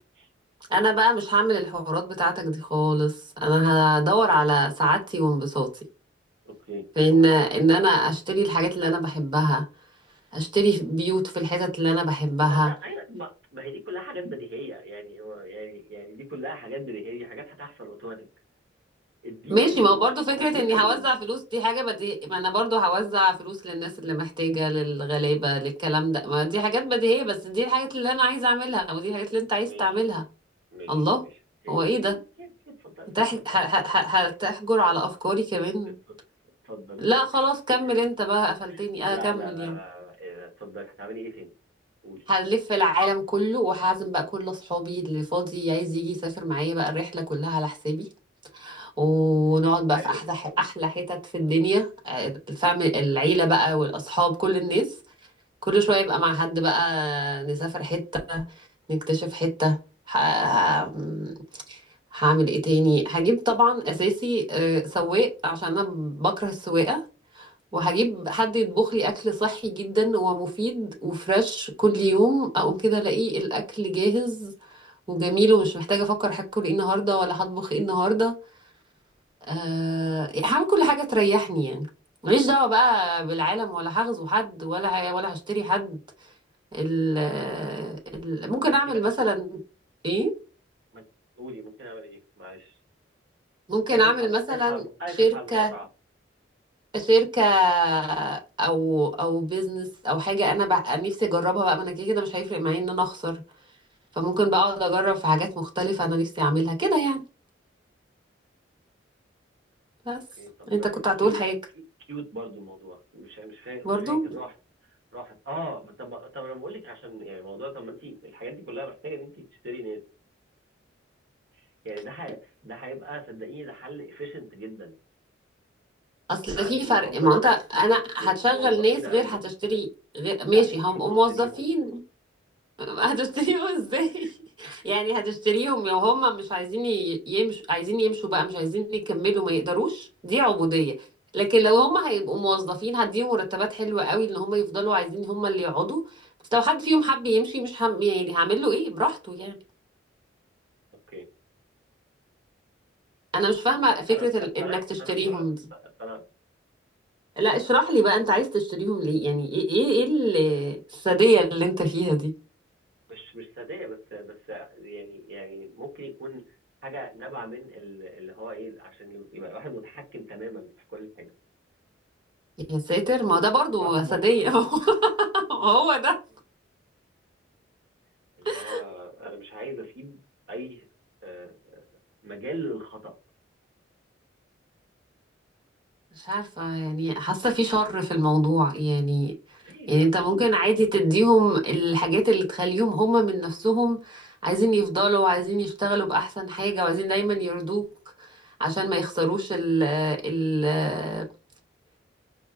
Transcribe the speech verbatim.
انا بقى مش هعمل الحوارات بتاعتك دي خالص، انا هدور على سعادتي وانبساطي اوكي. في ان ان انا اشتري الحاجات اللي انا بحبها، اشتري بيوت في الحتت اللي انا ما ده بحبها. ايوه، ما, ما هي دي كلها حاجات بديهيه، يعني هو يعني يعني دي كلها حاجات بديهيه، حاجات هتحصل اوتوماتيك. البيوت ماشي، ما هو ال... برضه فكرة البيوت اني ال... هوزع فلوس دي حاجة بديهية، ما انا برضه هوزع فلوس للناس اللي محتاجة، للغلابة، للكلام ده، ما دي حاجات بديهية، بس دي الحاجات اللي انا عايزة اعملها ودي الحاجات اللي انت عايز ماشي تعملها. ماشي الله، ماشي هو اوكي. ايه ده؟ اتفضلي انت هت- اتفضلي. ه- ه- ه- هتحجر على افكاري كمان؟ اتفضلي. لا خلاص، كمل انت بقى، قفلتني، لا لا اكمل لا يعني. لا إيه، اتفضلي، هتعملي ايه تاني؟ قولي. هنلف العالم كله، وهعزم بقى كل اصحابي اللي فاضي عايز يجي يسافر معايا بقى الرحله كلها على حسابي، ونقعد بقى في حلو ده. احلى احلى حتت في الدنيا، آه، فاهم، العيله بقى والاصحاب كل الناس، كل شويه يبقى مع حد بقى، نسافر حته، نكتشف حته. ه- هعمل ايه تاني؟ هجيب طبعا اساسي آه، سواق عشان انا بكره السواقه، وهجيب حد يطبخ لي اكل صحي جدا ومفيد وفريش كل يوم، او كده الاقي الاكل جاهز وجميل، ومش محتاجه افكر هاكل ايه النهارده ولا هطبخ ايه النهارده. أه يعني هعمل كل حاجه تريحني يعني، ماليش دعوه بقى بالعالم، ولا هغزو حد، ولا ولا هشتري حد. ال ال ممكن انت اعمل كده مثلا ايه؟ ما قولي ممكن اعمل ايه، معلش. ممكن اسف اعمل على اسف مثلا على اسف على شركه المقاطعه. شركة او او بيزنس او حاجة انا بقى نفسي اجربها بقى، ما انا كده كده مش هيفرق معايا ان انا اخسر، فممكن بقى اقعد اجرب في حاجات مختلفة انا نفسي اعملها كده يعني. بس اوكي، طب انت كنت هتقول كيوت. حاجة كيوت برضو الموضوع، مش مش فاهم كل حاجه برضو. كده راحت. راحت اه طب طب انا بقول لك عشان يعني موضوع، طب ما انت الحاجات دي كلها محتاجه ان انت تشتري ناس. يعني ده ح... ده هيبقى صدقيني ده حل efficient جدا. اصل في تبعتي فرق، ما هو انت موظفين، انا هتشغل موظفين ناس غير اقل. هتشتري، غير لا ماشي هم انت تشتري موظفين. هتشتريهم ازاي؟ يعني هتشتريهم وهم مش عايزين ي- يمشوا، عايزين يمشوا بقى، مش عايزين يكملوا، ما يقدروش، دي عبودية. لكن لو هم هيبقوا موظفين هديهم مرتبات حلوة قوي ان هم يفضلوا عايزين هم اللي يقعدوا، بس لو حد فيهم حب يمشي مش هم يعني هعمل له ايه؟ براحته يعني. اوكي. انا مش فاهمة فكرة ال- انك اقتنعت انا بصراحه، تشتريهم دي. اقتنعت. لا اشرح لي بقى، انت عايز تشتريهم ليه؟ يعني ايه ايه ايه ال- السادية اللي انت فيها دي؟ مش مش ساديه، بس بس يعني يعني ممكن يكون حاجه نابعه من ال- اللي هو ايه، عشان يبقى الواحد متحكم تماما في كل حاجه. يا ساتر، ما ده برضو فاهمه. سادية. ما هو ده. اللي هو انا مش عايز اسيب اي آه، آه، مجال للخطأ. مش عارفة يعني، حاسة في شر في الموضوع يعني. يعني ليه؟ انت ممكن عادي تديهم الحاجات اللي تخليهم هما من نفسهم عايزين يفضلوا، وعايزين يشتغلوا بأحسن حاجة، وعايزين دايما يرضوك عشان ما يخسروش ال ال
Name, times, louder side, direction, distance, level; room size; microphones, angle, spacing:
voice 1, 0.7-3.1 3.4-5.7 7.0-9.7 10.3-12.7 19.5-30.2 30.9-31.2 31.7-32.2 33.1-36.0 37.0-39.7 42.3-48.1 48.5-54.9 55.6-58.5 58.9-59.8 60.1-61.8 62.1-67.0 67.4-74.5 74.8-78.3 79.5-81.9 82.2-86.0 86.7-89.6 90.0-90.3 93.7-94.8 95.2-95.7 96.9-103.4 104.2-107.2 110.1-110.2 110.7-111.6 113.8-114.4 126.3-129.9 130.1-132.0 132.9-134.3 134.6-140.9 141.3-146.0 146.5-149.6 153.3-154.8 155.1-155.6 157.4-162.3 172.7-176.2 178.5-178.8 186.2-189.3 189.9-197.8 198.6-201.3, right 1 dB, 25° right, 0.9 m, -23 dB
voice 2, 6.4-6.8 12.4-18.3 19.2-20.0 20.4-21.1 29.7-30.0 30.7-31.0 31.6-33.4 33.7-33.8 36.6-37.0 38.7-41.5 42.0-42.2 49.9-50.6 88.5-89.0 90.9-91.0 91.4-92.7 93.9-95.9 110.4-111.4 112.1-114.5 115.1-120.0 121.8-125.0 126.5-127.4 128.2-129.4 130.5-131.0 131.3-131.6 134.2-134.3 151.1-151.2 154.1-155.4 155.7-156.2 163.1-166.5 166.8-171.3 173.8-174.6 178.4-180.2 180.5-180.9 181.2-181.8 182.2-183.1 189.6-190.4, right 1 dB, 65° right, 1.1 m, -38 dB
6.0 x 2.0 x 2.4 m
head